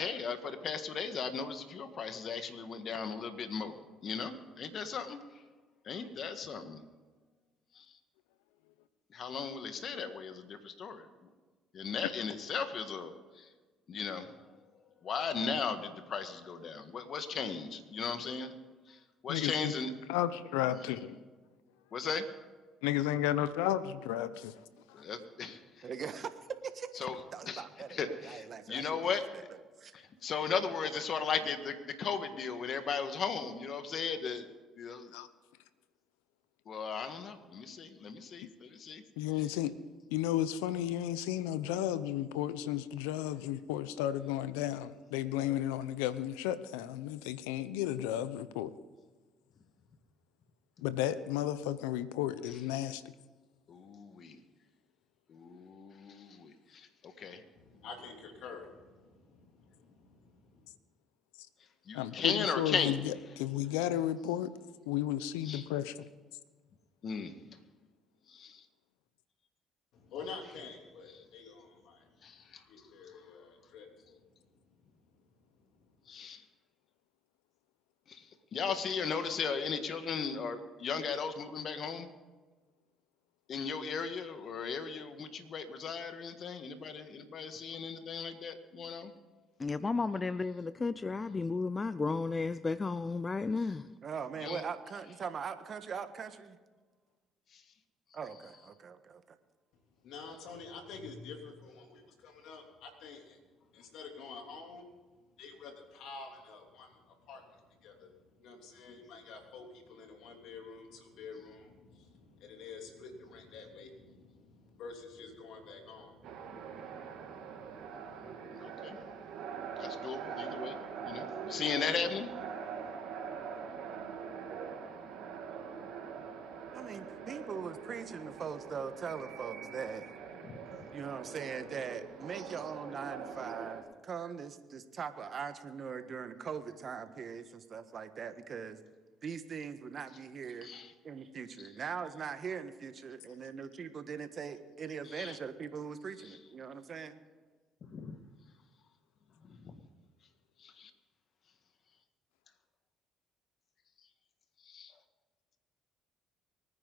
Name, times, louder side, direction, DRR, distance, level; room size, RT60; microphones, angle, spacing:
voice 1, 0.0-3.7 4.0-5.2 5.8-6.8 7.7-7.8 9.1-11.3 11.7-13.5 13.9-14.4 15.0-18.5 18.9-19.9 20.8-20.9 21.9-22.3 24.9-25.6 26.9-27.2 27.5-27.6 27.9-29.2 29.9-34.5 34.7-35.1 36.6-39.0 45.4-45.6 53.7-54.4 55.3-57.4 61.9-62.9 65.4-65.7 67.0-67.3 68.3-68.6 72.2-72.6 76.1-76.4 78.1-82.1 83.5-89.1 93.6-93.7 94.4-94.6 97.5-97.6 118.2-119.0 119.8-120.8 121.0-122.3 130.4-130.6 140.6-140.9 145.1-145.4 147.8-148.1 149.4-149.8 150.6-150.9 154.6-154.9, left 6 dB, 55° left, 8 dB, 1.7 m, -37 dB
voice 2, 19.3-19.7 20.1-21.2 22.8-24.6 35.1-35.3 39.2-39.7 40.1-48.7 50.8-53.0 61.9-64.5 64.9-65.9, left 12 dB, 90° left, 15 dB, 0.7 m, -33 dB
voice 3, 25.8-26.9 27.3-29.4 29.8-29.9 94.0-96.6 98.1-99.4 126.7-130.1 130.9-138.8 139.2-140.7 141.0-147.2, right 6 dB, 50° right, 9 dB, 1.4 m, -41 dB
voice 4, 57.5-60.7 69.9-72.1 72.7-74.2 74.5-74.6 100.0-103.4 103.7-104.8 105.4-108.1 108.4-118.4, left 4 dB, 70° left, 2 dB, 3.2 m, -49 dB
voice 5, 89.6-93.8, left 4 dB, 30° left, 15 dB, 0.5 m, -33 dB
sound 1, 116.2-133.8, right 6 dB, 75° right, 2.2 m, -43 dB
24.0 x 9.9 x 4.0 m, 1.3 s
supercardioid pair, 65°, 0 cm